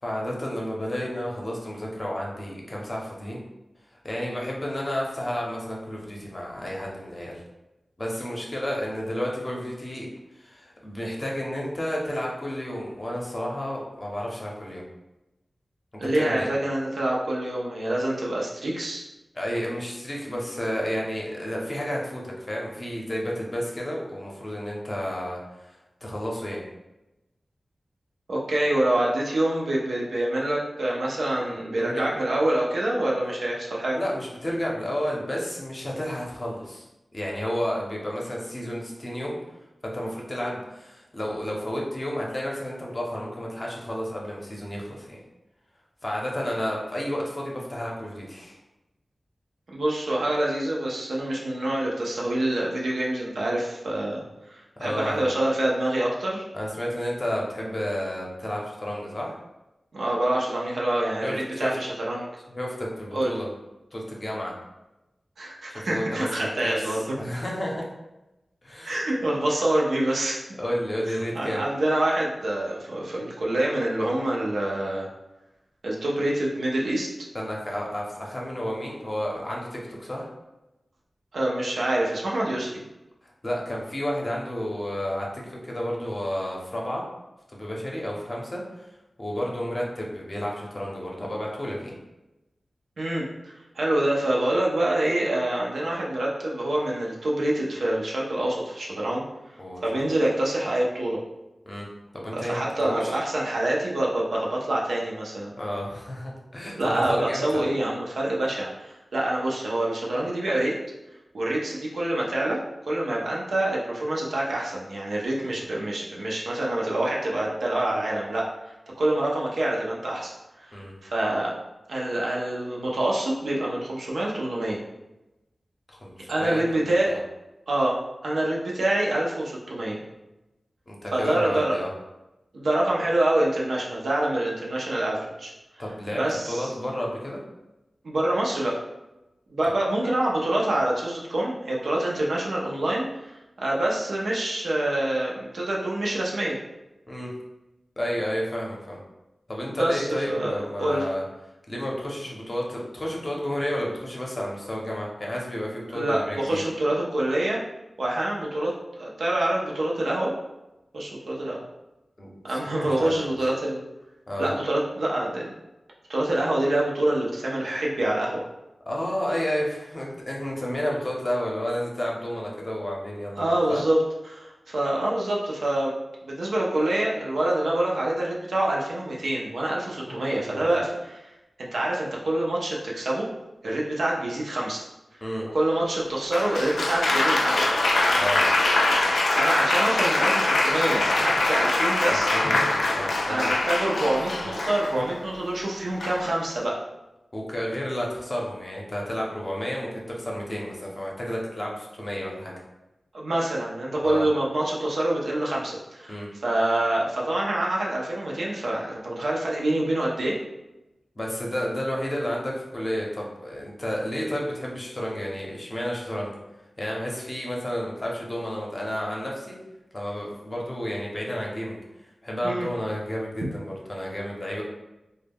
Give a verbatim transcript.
فعادةً لمّا بالاقي إن أنا خلّصت مذاكرة وعندي كام ساعة فاضيين، يعني باحب إن أنا أفتح ألعب مثلًا Call of Duty مع أي حد من العيال. بس المشكلة إن دلوقتي Call of Duty بيحتاج إن أنت تلعب كل يوم، وأنا الصراحة ما باعرفش ألعب كل يوم. أنت ليه بتعمل إيه؟ هيحتاج إن أنت تلعب كل يوم؟ هي لازم تبقى streaks؟ أي مش streak بس يعني لأ في حاجة هتفوتك فاهم، في زي battle pass كده والمفروض إن أنت تخلّصه يعني. أوكي، ولو عدّيت يوم بي بي بيعمل لك مثلًا بيرجّعك من الأول أو كده والّا مش هيحصل حاجة؟ لأ مش بترجع من الأول، بس مش هتلحق تخلّص. يعني هو بيبقى مثلًا السيزون ستين يوم، فأنت المفروض تلعب لو لو فوّتّ يوم هتلاقي نفسك إن أنت متأخّر، ممكن ما تلحقش تخلّص قبل ما السيزون يخلص يعني. فعادةً أنا في أي وقت فاضي بافتح ألعب Call of Duty. بُص، هو حاجة لذيذة، بس أنا مش من النوع اللي بتستهويه الvideo games. أنت عارف، باحب الحاجات اللي آه، باشغّل فيها دماغي أكتر. أنا سمعت إن أنت بتحب تلعب شطرنج صح؟ آه، بالعب شطرنج حلو أوي، يعني الريت شُفت بتاعي في شُفت الشطرنج. شُفتك في قُل لي. البطولة، بطولة الجامعة، شُفتك وأنت ما ماسك خدتهاش الفاس. برضه. باتصور بيه بس. قُل لي قُل لي الريت ع كام؟ عندنا واحد آه، ف في الكلية من اللي هم ال الtop rated middle east. استنى أخ أ أخمّن هو مين؟ هو عنده تيك توك صح؟ آآ مش عارف، اسمه أحمد يسري. لأ كان في واحد عنده آه، على التيك توك كده برضه، هو في رابعة في طب بشري أو في خمسة، وبرضه مرتب بيلعب شطرنج برضه، هابقى ابعته لك يعني. إمم، حلو ده. فباقول لك بقى إيه، آآ عندنا واحد مرتّب هو من الtop rated في الشرق الأوسط في الشطرنج، ما شاء الله. فبينزل يكتسح أي بطولة. إمم، طب ف وأنت يعني ما فحتى أنا في بتحوّش؟ أحسن حالاتي ب ب ب باطلع تاني مثلًا. آه. طب لأ، هتخرّج باكسبه إمتى؟ إيه يا عم، فرق بشع. لأ، أنا بُص، هو الشطرنج دي بيبقى rate، والrates دي كل ما تعلى كل ما يبقى أنت الperformance بتاعك أحسن. يعني الrate مش ب مش ب مش مثلًا لمّا تبقى واحد تبقى أنت الأول على العالم، لأ، أنت كل ما رقمك يعلى تبقى أنت أحسن. إمم، ف ال المتوسط بيبقى من خمسمية لتمنمية. أنا خمسمية الrate بتاعي لتمنمية. آه، أنا الrate بتاعي ألف وستمية. أنت كده فده ده معدّي آه. ده رقم حلو أوي international، ده أعلى من الinternational average. طب لعبت بطولات بس برّه قبل كده؟ برّه مصر لأ. ب ب طب ممكن ألعب بطولات على chess دوت كوم، هي بطولات international online. آآ بس مش آه، تقدر تقول مش رسمية. إمم، أيوه، أيوه فاهمك، فاهمك. طب أنت ليه بس طيب فقُل لي. ما ليه ما بتخشش بطولات بتخش بطولات جمهورية والّا بتخش بس على مستوى الجامعة؟ يعني حاسس بيبقى في بطولات لأ، جمهورية باخش كتير. بطولات الكلية، وأحيانًا بطولات. تعر عارف بطولات القهوة؟ باخش بطولات القهوة. أنا ما بطولات باخشش قهوة؟ بطولات ال لأ، آه. بطولات لأ، د بطولات القهوة دي اللي هي البطولة اللي بتتعمل حِبّي على القهوة. آه، أيوه، أيوه فهمت إحنا مسميينها بطولات القهوة، اللي هو نازل تلعب دومنة كده وعاملين يالّا بينا آه صح؟ بالضبط. فآه بالضبط. فبالنسبة للكلية الولد اللي أنا باقول لك عليه ده الrate بتاعه ألفين ومئتين وأنا ألف وستمية. فده بقى ف أنت عارف، أنت كل ماتش بتكسبه الrate بتاعك بيزيد خمسة، إمم، وكل ماتش بتخسره الrate بتاعك بيقل خمسة. آه، أنا عشان أوصل من ألف وستمية لحد ألفين بس، أنا ألفين محتاج أربعمية نقطة. أربعمية نقطة دول شوف فيهم كام خمسة بقى. وكغير اللي هتخسرهم، يعني أنت هتلعب أربعمية ممكن تخسر ميتين مثلًا، فمحتاج لك تلعب ستمية والّا حاجة. مثلًا أنت كل آه، ما ماتش بتخسره بتقل خمسة. إمم. ف فطبعًا إحنا معانا واحد ألفين ومئتين، فأنت متخيل الفرق بيني وبينه قد إيه؟ بس ده ده الوحيد اللي عندك في الكلية. طب انت ليه طيب بتحب الشطرنج؟ يعني اشمعنى الشطرنج؟ يعني انا بحس فيه مثلا ما بتلعبش دومنة. انا أنا عن نفسي لما ب- برضو يعني بعيدا عن الجيمنج بحب العب إمم. دومنة جامد جدا برضو، انا جامد لعيبة.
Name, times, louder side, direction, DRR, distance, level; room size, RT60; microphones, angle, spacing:
voice 1, 0.0-3.4 4.0-7.4 8.0-10.1 10.3-14.8 16.0-16.5 19.3-25.7 26.0-26.6 31.4-32.0 33.2-33.3 33.9-36.9 37.1-39.4 39.8-45.2 46.0-48.6 54.8-55.2 56.5-59.4 61.2-61.7 62.5-63.5 63.9-64.6 65.7-67.8 68.6-69.0 70.6-71.6 77.3-80.3 83.2-87.0 87.5-88.9 89.2-92.0 99.6-100.1 101.6-101.9 102.1-103.2 105.6-107.6 120.7-120.9 125.9-126.6 127.0-127.2 130.9-131.9 135.8-137.4 147.1-147.3 148.0-149.0 149.5-151.2 151.7-156.6 162.2-162.6 162.8-163.4 164.3-164.5 168.9-173.8 180.1-180.8 185.2-185.5 188.1-188.4 192.1-193.5 194.4-194.5 197.3-202.5 204.0-204.3 206.1-206.3 211.2-216.3 216.8-219.6 219.9-221.8 222.2-224.6, equal, 35° left, -2 dB, 0.6 m, -31 dB
voice 2, 16.0-19.0 28.3-34.0 49.7-54.2 54.5-56.4 59.9-62.3 63.1-63.3 65.4-67.0 68.9-70.6 71.3-75.1 75.8-77.1 81.3-82.8 93.0-99.2 99.8-101.2 102.3-105.5 106.8-110.7 111.3-112.6 112.9-118.4 119.0-120.3 120.6-121.5 121.9-124.8 126.3-127.1 127.7-128.0 128.2-130.0 131.1-131.8 132.5-135.5 136.2-136.7 138.0-138.8 139.5-143.1 143.6-146.6 149.8-151.0 155.9-157.6 158.0-158.7 159.0-160.3 160.9-161.6 162.4-163.8 164.4-165.5 166.1-168.5 173.4-174.0 174.3-175.9 176.2-181.2 181.6-183.3 183.6-184.8 185.5-187.7 189.3-192.4 193.3-196.8 203.1-210.3 222.4-222.7, right 1 dB, 90° right, -3 dB, 0.5 m, -26 dB
Applause, 186.3-195.2 196.0-196.4, left 2 dB, 90° left, 0.3 m, -23 dB
2.1 x 2.1 x 3.4 m, 0.98 s
wide cardioid pair, 85°, 0 cm